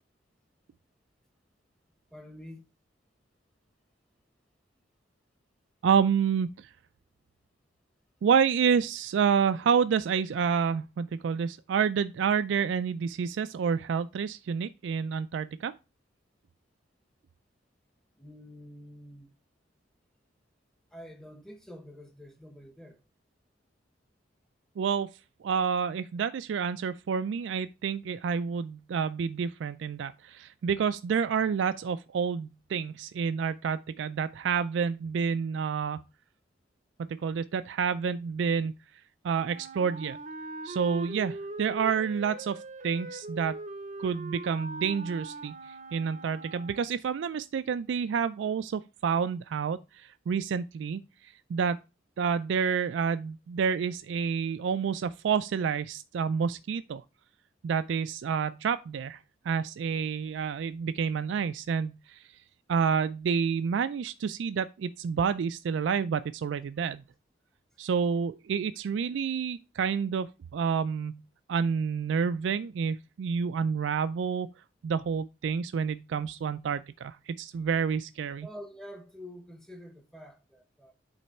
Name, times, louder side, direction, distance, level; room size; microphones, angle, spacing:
voice 1, 2.1-2.7 18.2-19.4 20.9-23.0 56.3-56.4 66.7-66.8 67.8-67.9 78.4-80.9, equal, 5° left, 1.1 m, -47 dB
voice 2, 5.8-6.7 8.2-15.7 24.8-25.1 25.4-36.0 37.2-38.7 39.2-40.2 40.6-43.6 44.0-51.8 52.2-57.0 57.6-59.2 59.4-62.2 62.7-67.0 67.8-71.2 71.5-74.5 74.8-78.5, right 6 dB, 80° right, 0.3 m, -29 dB
Wind instrument woodwind instrument, 39.4-47.1, right 2 dB, 40° right, 0.6 m, -41 dB
8.4 x 3.3 x 4.2 m
head